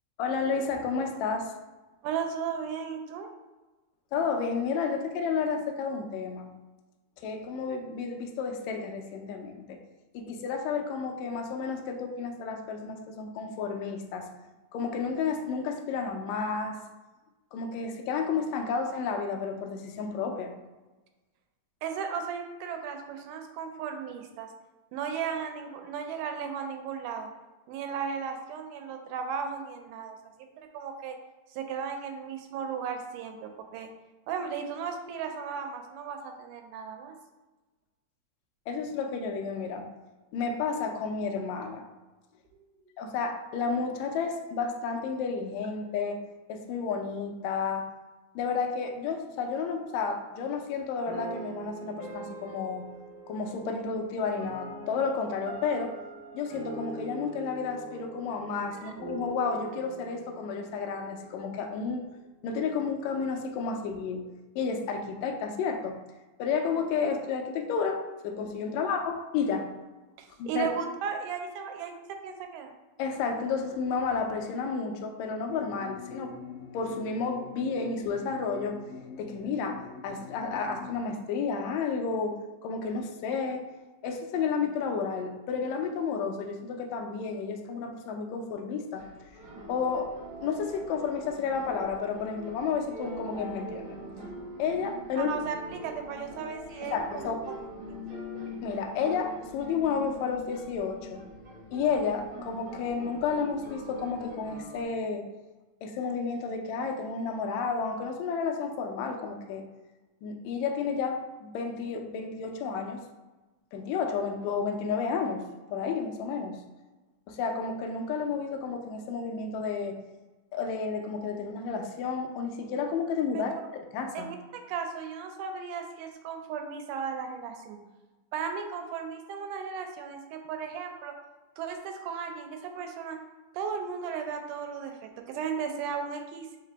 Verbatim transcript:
Hola Luisa, ¿cómo estás? Hola, ¿todo bien? ¿Y tú? ¿Todo bien? Mira, yo te quería hablar acerca de un tema que he como vi- vi- visto de cerca recientemente y quisiera saber como que más o menos qué tú opinas de las personas que son conformistas, como que nunca, nunca aspiran a más, como que se quedan como estancados en la vida, pero por decisión propia. Ese, o sea, yo creo que las personas conformistas no llegan a ningún, no llegan lejos a ningún lado, ni en la relación, ni en los trabajos, ni en nada. O sea, siempre como que se quedan en el mismo lugar siempre, porque, obviamente, si tú no aspiras a nada más, no vas a tener nada más. Eso es lo que yo digo, mira, me pasa con mi hermana. O sea, la muchacha es bastante inteligente, es muy bonita. De verdad que yo, o sea, yo no, o sea, yo no siento de verdad que mi hermana sea una persona así como, como súper improductiva ni nada. Todo lo contrario, pero yo siento como que ella nunca en la vida aspiró como a más. Nunca dijo, wow, yo quiero ser esto cuando yo sea grande. Así como que aún no tiene como un camino así como a seguir. Y ella es arquitecta, ¿cierto? Pero ella como que estudia arquitectura, se consiguió un trabajo y ya. Y le gusta, y ahí se, va- y ahí se piensa que, Exacto, entonces mi mamá la presiona mucho, pero no por mal, sino por su mismo bien y su desarrollo, de que mira, haz, ha- haz una maestría, algo, como que no sé. Eso es en el ámbito laboral, pero en el ámbito amoroso yo siento que también ella es como una persona muy conformista. O no sé si conformista sería la palabra, pero por ejemplo, vamos a ver si tú como que me entiendes. Ella, el ajá, o último, sea, explícate para yo saber si es exacto, como so, conformista. mira, ella, su último novio fue a los dieciocho y ella como que nunca la hemos visto como que con ese, ese movimiento de que, ay, tengo un enamorado, aunque no es una relación formal, como que, y ella tiene ya veinte veintiocho años, veintiocho o veinte o veintinueve años, por ahí más o menos. O sea, como que nunca la hemos visto como que en ese movimiento de, de, de como que de tener una relación o ni siquiera como que de mudar Pero de en casa. este caso yo no sabría si es conformista o de la relación. Para mí, conformista en una relación es que, por ejemplo, tú estés con alguien que esa persona, todo el mundo le vea todos los defectos, que esa gente sea un X.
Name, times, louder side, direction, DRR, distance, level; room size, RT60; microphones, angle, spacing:
voice 1, 0.2-1.5 4.1-6.5 7.2-9.8 10.1-14.3 14.7-16.8 17.5-20.5 38.7-39.9 40.3-41.8 43.0-46.2 46.5-47.9 48.3-52.9 53.3-55.9 56.3-62.0 62.4-64.2 64.5-66.0 66.4-69.7 70.4-70.7 73.0-76.3 76.7-78.8 79.2-83.6 84.0-89.0 89.7-90.1 90.4-94.0 94.6-95.4 96.8-97.4 98.6-101.2 101.7-105.3 105.8-109.6 110.2-113.0 113.7-115.4 115.7-116.6 117.3-120.0 120.5-123.5 123.9-124.3, left 5 dB, 90° left, 4 dB, 1.5 m, -31 dB
voice 2, 2.0-3.3 21.8-24.5 24.9-27.3 27.7-30.2 30.6-31.2 31.5-33.9 34.3-37.2 58.8-58.9 70.2-72.7 95.2-97.2 123.3-123.4 124.1-127.8 128.3-131.1 131.6-133.2 133.5-136.5, right 6 dB, 80° right, 5 dB, 1.9 m, -35 dB
sound 1, 51.1-62.2, right 3 dB, 50° left, 1.5 m, -43 dB
sound 2, 75.5-81.0, left 5 dB, 65° left, 2.0 m, -44 dB
sound 3, 88.9-104.8, left 1 dB, 65° right, 1.1 m, -43 dB
4.9 x 2.8 x 3.3 m, 1.2 s
omnidirectional pair, 3.8 m